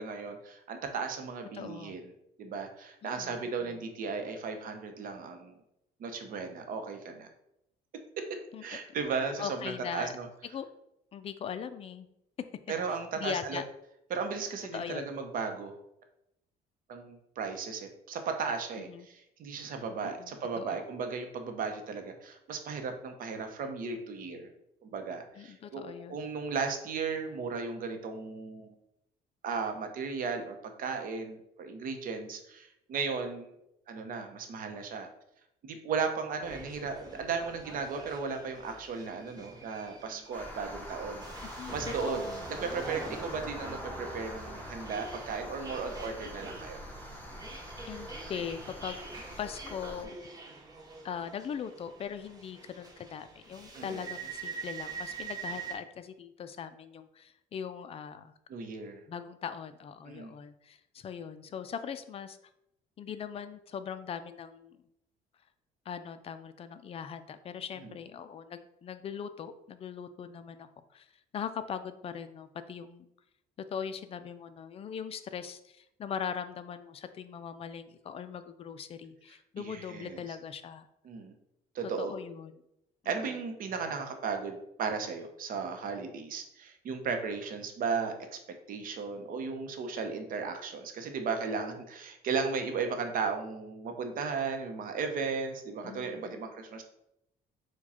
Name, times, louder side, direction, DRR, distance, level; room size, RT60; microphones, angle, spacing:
voice 1, 0.0-2.1 2.4-5.5 6.0-7.3 8.2-10.3 12.7-13.6 14.1-15.7 16.9-24.5 24.8-28.7 29.4-33.5 33.9-35.1 35.6-41.3 41.7-46.8 53.7-54.0 58.5-59.0 60.1-60.3 67.8-67.9 79.6-80.2 81.0-81.3 81.7-82.2 83.0-88.4 88.7-96.8, right 5 dB, 55° right, 5 dB, 0.7 m, -36 dB
voice 2, 1.5-2.0 3.0-3.8 8.5-8.8 9.4-10.1 10.5-10.7 11.1-12.1 13.2-13.6 14.7-15.1 18.9-19.1 20.0-20.8 25.4-26.2 41.4-42.5 47.9-49.0 49.4-50.2 51.0-58.4 59.1-62.4 63.0-64.8 65.9-71.1 71.3-73.1 73.6-80.9 81.8-82.6 83.0-83.1 95.8-96.4, left 7 dB, 35° left, 11 dB, 0.4 m, -40 dB
sound 1, 36.4-55.7, right 4 dB, 20° right, 0.9 m, -45 dB
sound 2, 40.3-50.0, equal, 10° left, 0.9 m, -44 dB
4.6 x 2.3 x 4.2 m, 0.82 s
cardioid pair, 110°, 17 cm